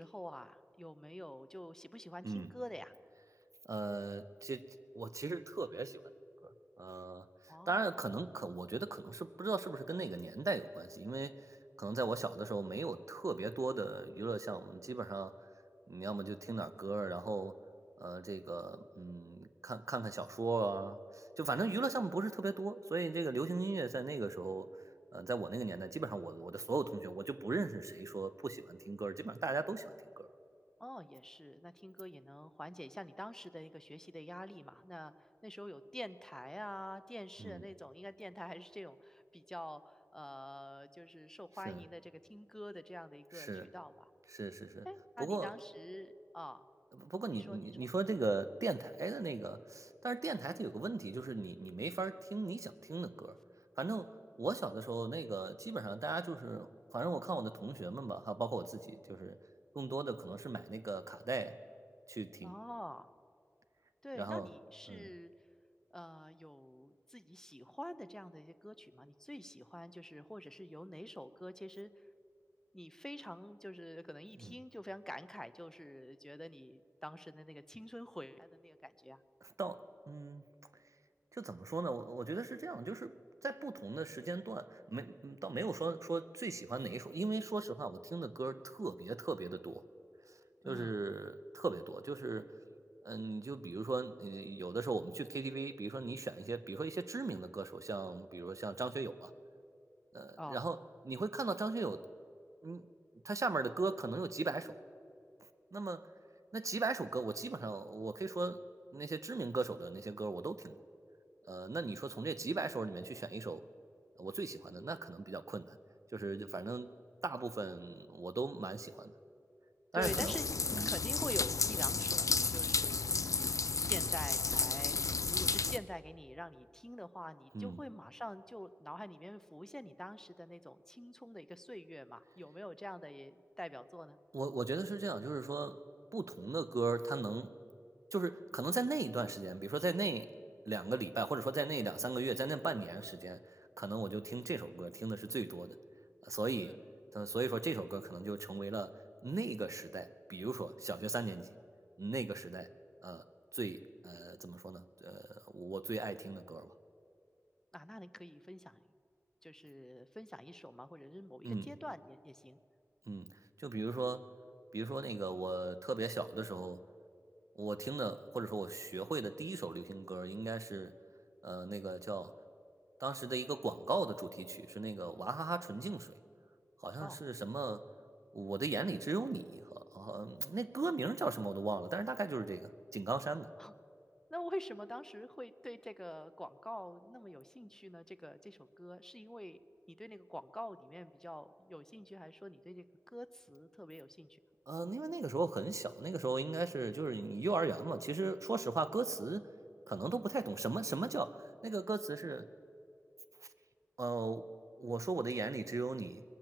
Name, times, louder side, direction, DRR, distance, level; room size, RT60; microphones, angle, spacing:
voice 1, 0.0-2.9 7.5-7.9 21.5-21.8 30.8-44.1 44.8-46.7 47.3-47.7 62.4-63.1 64.0-65.3 65.9-71.9 72.7-79.2 90.6-91.0 100.4-100.6 119.9-120.5 120.8-134.2 146.6-146.8 157.7-158.8 159.4-162.6 177.0-177.2 183.6-183.7 184.3-189.6 189.9-192.8 193.1-194.3, equal, 10° left, 12 dB, 0.6 m, -47 dB
voice 2, 3.7-4.6 4.9-6.0 6.4-6.5 6.8-15.5 15.9-17.6 18.0-24.7 25.1-30.3 37.4-37.6 41.7-41.8 43.3-43.7 44.3-44.9 45.2-45.5 47.0-53.4 53.8-59.4 59.7-61.6 62.1-62.5 64.2-64.5 64.9-65.1 79.4-80.5 81.3-83.1 83.4-89.8 90.7-92.5 93.0-99.3 100.1-100.8 101.0-102.0 102.6-102.9 103.2-104.8 105.7-106.1 106.5-108.6 108.9-110.8 111.5-113.6 114.2-115.8 116.1-116.9 117.2-119.1 119.9-120.3 120.7-120.9 127.5-127.8 134.3-135.8 136.1-137.5 138.1-140.3 140.7-145.8 146.2-146.7 147.1-151.5 152.0-152.7 153.0-153.2 153.5-156.7 161.4-161.7 163.1-164.3 164.7-166.8 167.6-170.9 171.4-172.3 173.0-176.1 176.8-177.8 178.3-183.5 194.7-199.4 199.9-202.4 204.0-204.4 204.8-206.2, right 3 dB, 70° right, 12 dB, 0.6 m, -38 dB
sound 1, 120.0-125.8, left 4 dB, 75° left, 0.4 m, -33 dB
21.5 x 7.6 x 8.9 m, 2.4 s
wide cardioid pair, 65°, 6 cm